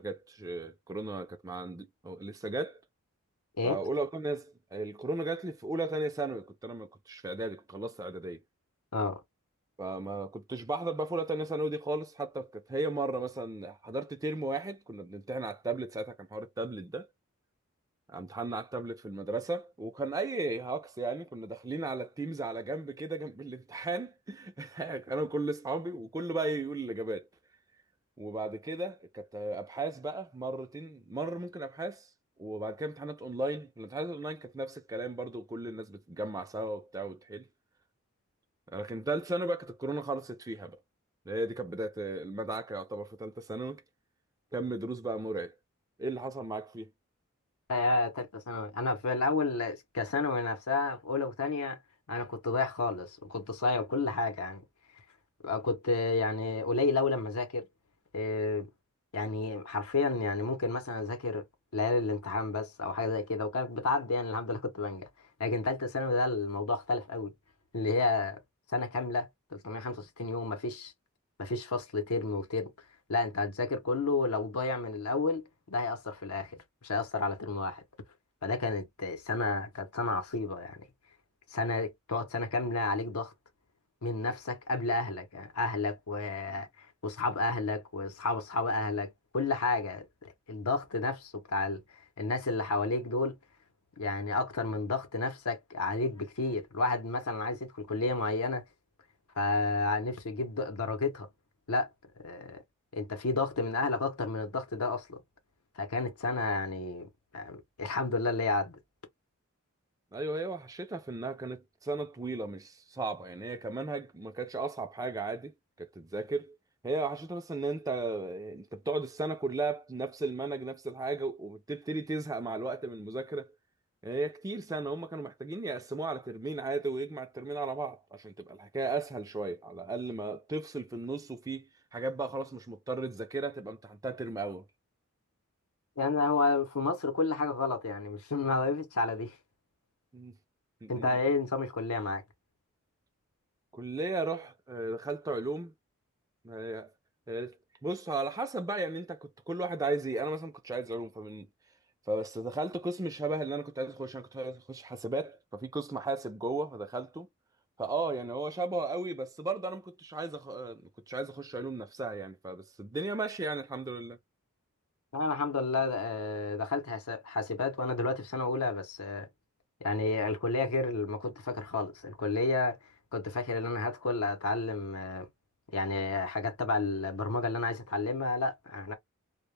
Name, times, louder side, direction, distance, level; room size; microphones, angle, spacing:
voice 1, 0.0-2.8 3.6-8.4 9.8-17.1 18.1-27.3 28.2-32.1 32.4-37.4 38.7-40.8 41.3-43.8 44.5-45.6 46.0-46.9 86.5-86.6 110.1-115.5 115.8-116.5 116.8-123.5 124.0-134.6 140.1-140.3 140.8-141.2 143.7-145.7 146.4-146.9 147.3-147.6 147.8-151.5 152.1-157.3 157.8-164.2, right 2 dB, 15° right, 0.3 m, -35 dB
voice 2, 47.7-51.8 52.1-54.6 55.4-57.7 58.1-58.7 59.1-61.5 61.7-65.1 65.4-67.3 67.7-68.4 68.7-70.9 71.4-72.7 73.1-77.8 78.4-80.8 81.5-83.3 84.0-91.8 92.2-93.4 94.0-98.6 99.4-101.3 101.7-101.9 102.2-102.6 102.9-105.2 105.8-108.8 136.0-139.4 140.9-142.2 165.1-169.3 169.8-172.8 173.1-175.3 175.7-178.9, left 3 dB, 90° left, 0.7 m, -31 dB
2.1 x 2.0 x 3.1 m
head